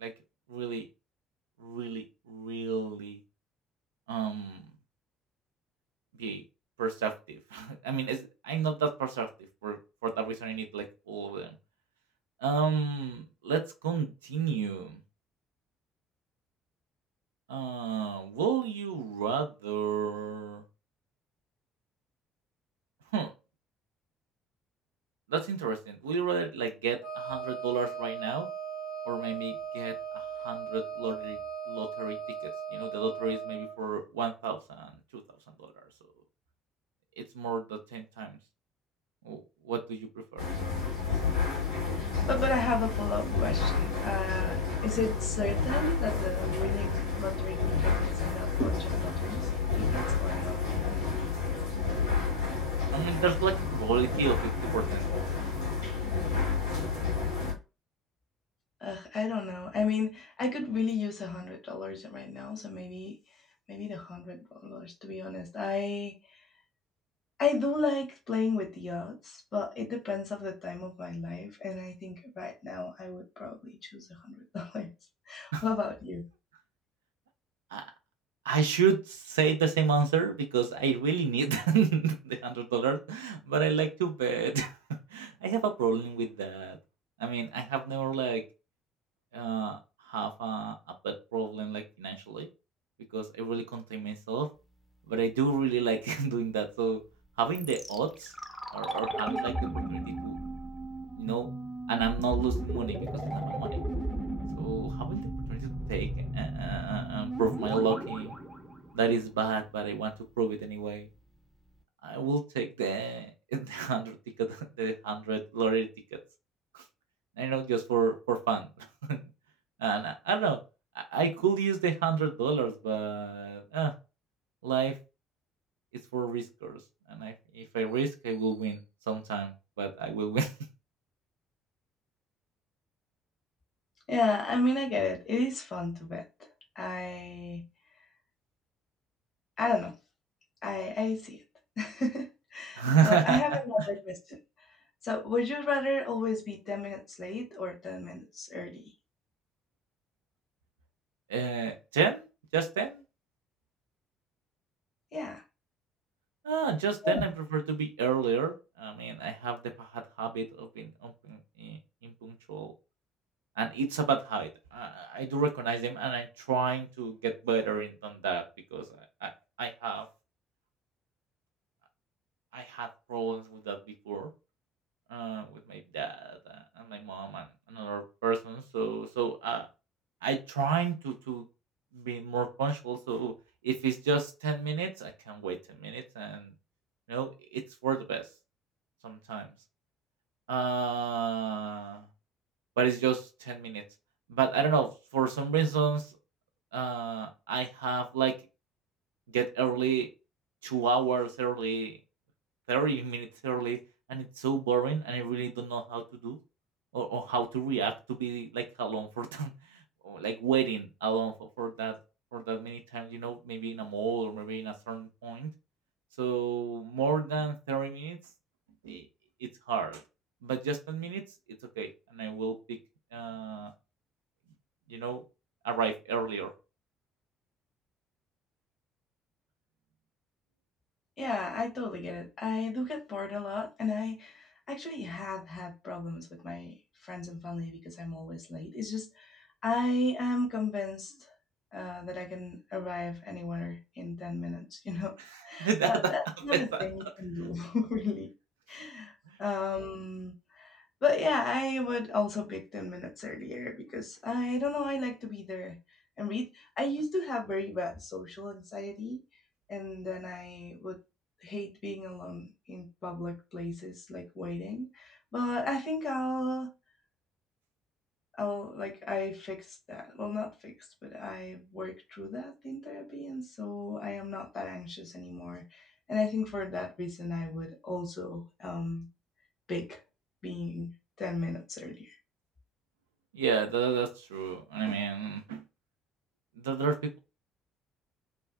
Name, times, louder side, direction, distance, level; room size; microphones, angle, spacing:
voice 1, 0.5-0.9 1.6-3.2 4.1-4.7 6.2-6.4 6.8-9.3 9.6-11.6 12.4-15.0 17.5-20.6 23.1-23.3 25.3-28.5 29.0-31.4 31.7-32.2 32.7-35.2 35.6-35.7 37.2-38.4 39.2-40.5 52.9-55.0 75.5-75.6 77.7-77.8 78.5-84.8 85.1-86.8 87.2-88.4 89.3-90.7 91.0-92.5 93.1-94.5 95.1-97.0 97.4-98.3 98.7-99.6 99.9-100.3 101.2-101.5 101.9-103.7 104.5-106.1 106.3-108.3 108.9-111.1 112.0-116.2 116.7-116.8 117.4-119.2 119.8-120.6 120.9-123.9 124.6-125.0 126.1-126.8 127.1-130.5 142.8-143.4 151.3-152.3 152.5-153.0 156.4-162.7 163.6-168.4 168.7-168.9 169.2-169.3 169.6-170.1 172.5-173.8 174.1-174.3 175.1-179.7 180.2-181.4 181.9-183.3 183.6-186.5 187.1-188.3 189.0-189.5 190.5-192.0 192.8-193.8 194.3-196.1 196.7-198.3 199.3-200.1 200.6-201.9 202.7-203.8 204.1-206.4 206.9-212.0 212.3-215.5 216.2-218.2 218.8-219.1 219.7-220.0 220.4-221.2 221.8-222.6 223.1-223.7 224.9-225.2 225.6-226.5 245.5-245.9 246.5-246.6 247.4-247.5 249.3-249.4 283.3-285.6 286.6-287.2, right 6 dB, 80° right, 0.3 m, -31 dB
Wind instrument woodwind instrument, 27.0-33.7, right 8 dB, 70° left, 1.3 m, -38 dB
sound 1, 40.4-57.5, left 5 dB, 85° left, 1.3 m, -30 dB
voice 2, 41.9-49.5 49.8-50.6 50.9-51.3 58.8-63.2 63.7-64.4 64.6-66.4 67.4-74.9 75.3-76.3 134.1-136.2 136.8-137.7 139.6-139.9 140.6-141.4 141.8-144.1 145.0-148.9 155.1-155.4 157.0-157.2 231.2-236.8 237.0-241.1 241.7-245.2 245.4-248.3 248.7-249.1 249.4-255.8 256.2-259.2 259.7-261.0 261.4-266.7 268.4-270.7 271.0-279.1 279.7-280.0 280.4-282.2, left 3 dB, 45° left, 0.8 m, -34 dB
sound 2, 97.5-109.5 109.8-109.9, right 1 dB, 5° left, 0.6 m, -35 dB
2.6 x 2.3 x 2.3 m
figure-of-eight pair, 50°, 0 cm